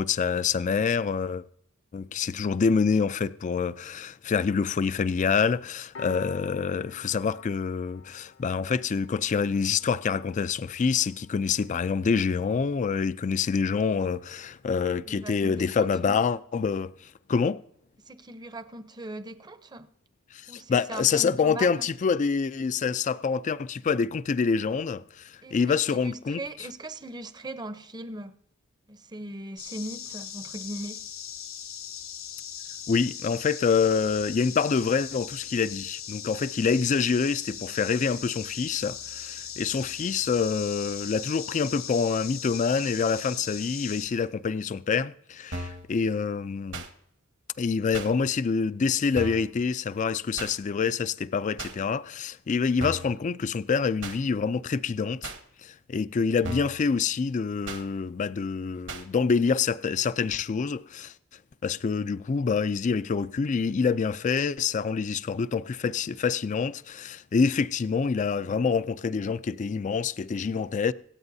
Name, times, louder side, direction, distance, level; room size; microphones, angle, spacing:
voice 1, 0.0-1.4 1.9-17.6 20.3-26.4 32.9-46.8 47.6-55.3 55.6-61.1 61.6-70.9, left 5 dB, 35° left, 0.3 m, -26 dB
Piano, 5.9-17.0, left 6 dB, 70° left, 0.9 m, -51 dB
voice 2, 15.0-16.2 18.1-19.9 20.5-21.9 25.4-25.6 25.9-28.4 28.9-31.0, right 1 dB, 20° right, 0.7 m, -39 dB
sound 1, 29.6-44.1, left 9 dB, 85° left, 3.1 m, -39 dB
sound 2, 45.5-45.9 46.7-46.9 47.9-48.1 49.1-49.5 50.4-50.5 51.6-51.8 52.8-53.2 54.0-54.2 55.2-55.4 56.4-56.8 57.7-57.8 58.9-59.0, right 1 dB, 60° right, 1.4 m, -36 dB
25.5 x 8.8 x 2.7 m
head